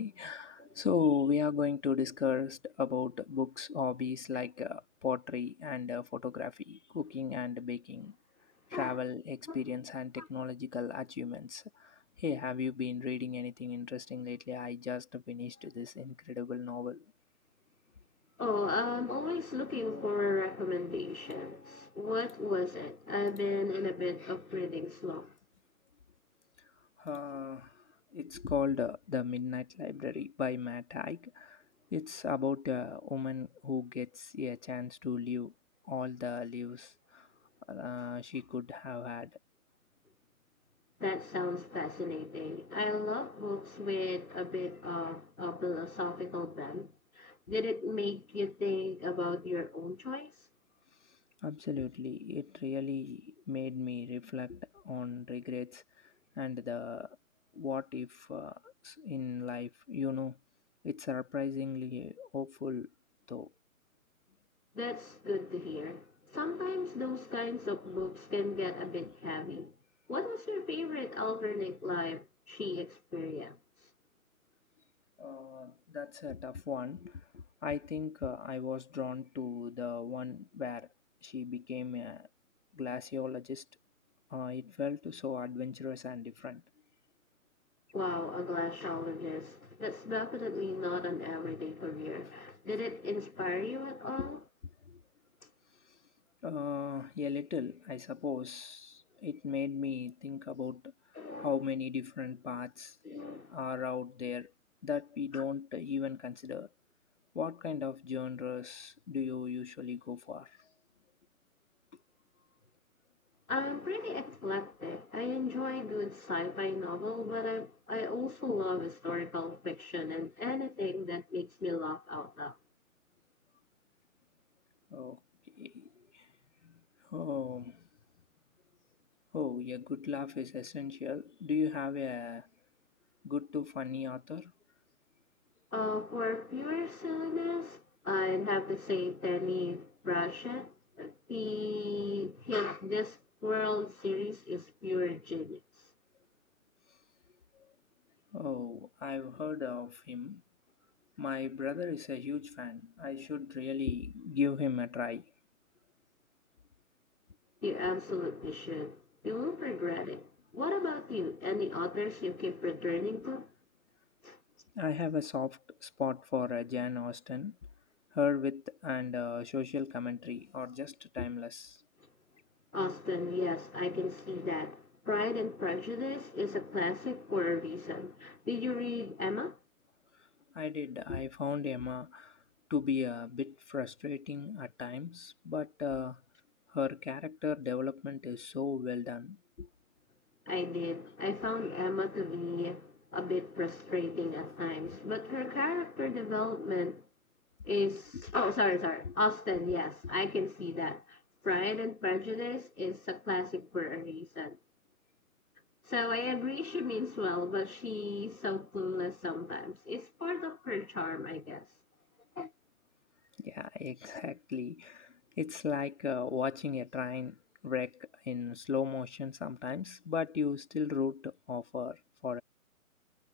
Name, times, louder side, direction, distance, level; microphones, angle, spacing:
voice 1, 0.0-8.2 8.7-17.0 27.0-27.7 28.1-31.6 31.9-35.5 35.9-37.3 37.7-39.3 51.4-55.8 56.4-57.1 57.6-60.4 60.8-62.9 63.3-63.5 75.2-77.2 77.6-80.9 81.2-82.3 82.7-83.6 84.3-86.6 94.2-94.3 94.9-95.0 96.4-100.8 101.4-102.9 103.5-104.5 104.8-106.7 107.3-110.5 124.9-125.2 125.6-125.9 126.1-126.3 126.6-126.8 127.1-127.9 129.3-132.5 133.2-134.5 148.3-150.4 151.2-155.2 164.8-167.6 168.1-171.8 180.5-182.4 182.7-186.2 186.7-189.7 213.4-217.4 217.6-222.4, left 6 dB, 55° left, 2.5 m, -36 dB
voice 2, 18.4-25.3 38.0-38.1 41.0-50.5 64.7-69.7 70.1-73.9 87.9-94.4 101.1-101.6 103.0-103.5 105.3-105.4 113.5-122.6 135.7-145.9 157.6-163.5 164.2-164.4 172.7-179.6 190.5-197.1 197.6-204.6 205.8-211.8 212.4-212.5, left 3 dB, 75° left, 3.1 m, -35 dB
figure-of-eight pair, 140°, 43 cm